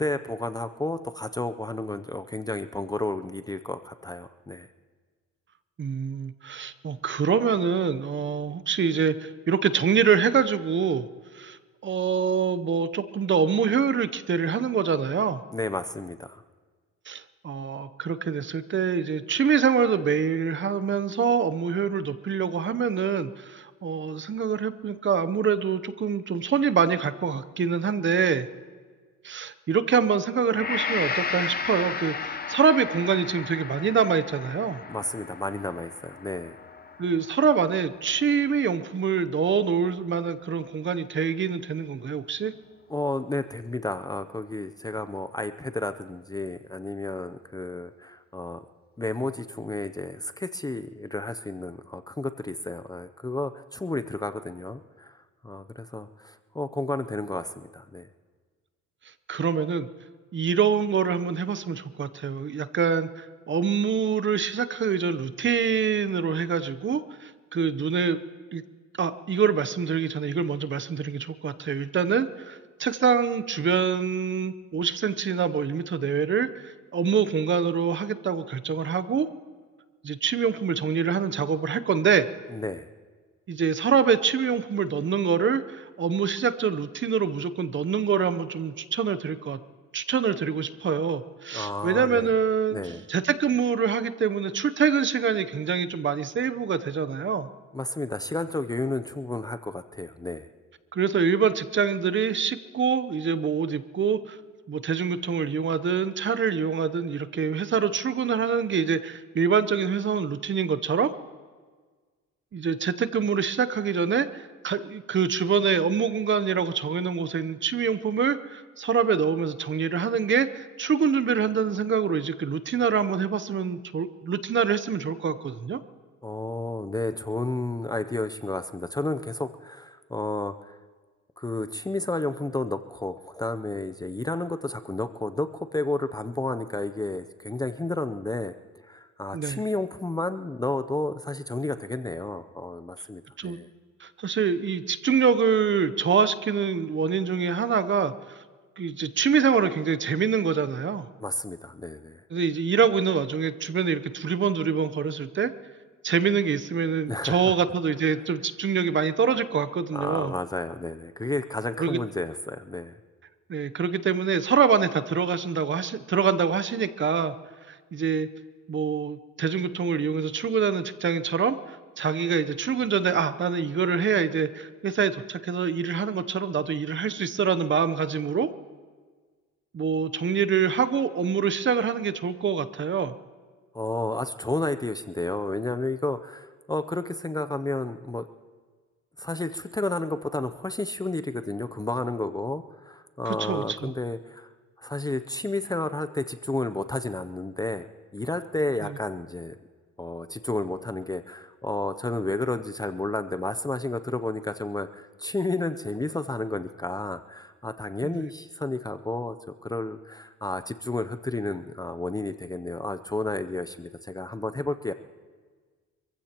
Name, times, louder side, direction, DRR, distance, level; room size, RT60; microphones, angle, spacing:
voice 1, 0.0-4.7 15.5-16.4 34.9-36.6 42.9-48.6 49.0-55.2 55.4-58.1 82.5-82.9 91.5-92.3 92.7-93.0 97.7-100.5 126.2-130.8 131.4-138.6 138.8-143.7 151.2-152.2 157.1-157.5 159.9-163.0 183.7-188.3 189.2-194.5 194.8-197.9 198.1-199.6 200.0-209.4 209.6-214.9, left 2 dB, 15° left, 10 dB, 0.5 m, -31 dB
voice 2, 5.8-11.1 11.3-15.4 17.1-28.5 29.2-34.8 37.0-42.5 59.3-59.9 60.3-68.2 68.5-68.6 69.0-79.3 80.0-82.3 83.5-89.6 89.9-97.5 100.9-104.4 104.7-111.1 112.5-125.8 139.3-139.6 143.4-143.6 144.0-148.4 148.8-151.1 152.3-155.5 156.0-160.3 161.8-162.0 163.5-167.3 167.7-168.3 168.7-178.5 179.7-183.1 193.2-193.9 208.0-208.2, right 6 dB, 40° right, 15 dB, 0.7 m, -25 dB
Gong, 30.5-38.8 39.3-39.5, left 5 dB, 30° left, 0.9 m, -34 dB
25.5 x 15.5 x 2.9 m, 1.5 s
cardioid pair, 90°, 30 cm